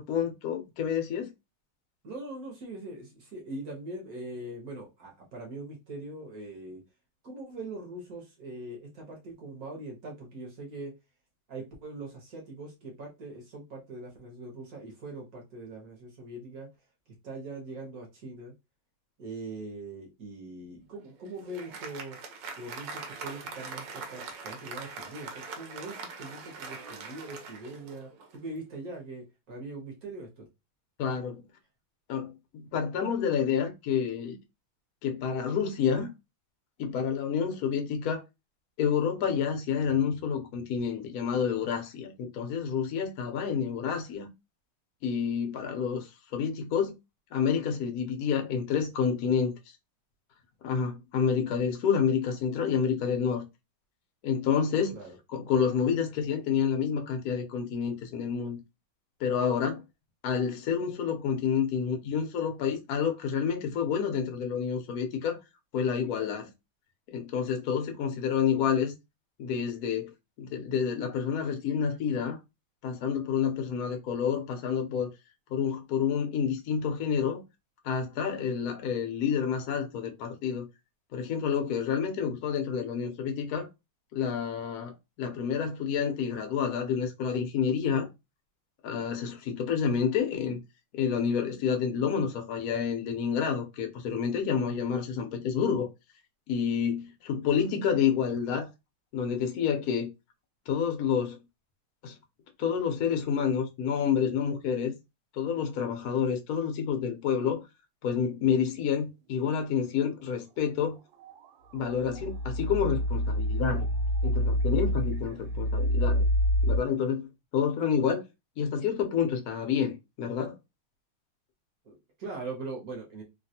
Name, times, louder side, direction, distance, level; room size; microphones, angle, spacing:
voice 1, 0.0-1.3 31.0-31.5 32.1-34.4 35.0-36.1 36.8-38.2 38.8-44.3 45.0-47.0 47.3-49.5 50.6-53.4 54.2-55.0 55.3-58.6 59.2-59.8 60.2-65.4 65.7-66.5 67.1-68.9 69.4-70.1 70.4-72.4 72.8-75.1 75.5-77.4 77.8-80.7 81.1-83.7 84.1-88.1 88.8-90.6 90.9-95.9 96.5-98.7 99.1-100.1 100.7-101.4 102.0-102.1 102.6-105.0 105.3-107.6 108.0-111.0 111.7-113.9 114.2-116.3 116.6-117.3 117.5-118.2 118.6-120.5, left 7 dB, 75° left, 0.8 m, -29 dB
voice 2, 2.0-6.8 7.2-10.9 11.5-16.7 17.2-18.5 19.2-22.2 22.6-30.5 54.9-55.2 121.8-123.2, right 2 dB, 55° right, 1.1 m, -41 dB
Applause, 20.9-28.5, right 4 dB, 70° right, 1.2 m, -42 dB
sound 1, 111.2-111.5 111.8-116.8, equal, 90° right, 1.5 m, -27 dB
3.3 x 2.3 x 2.7 m
omnidirectional pair, 2.3 m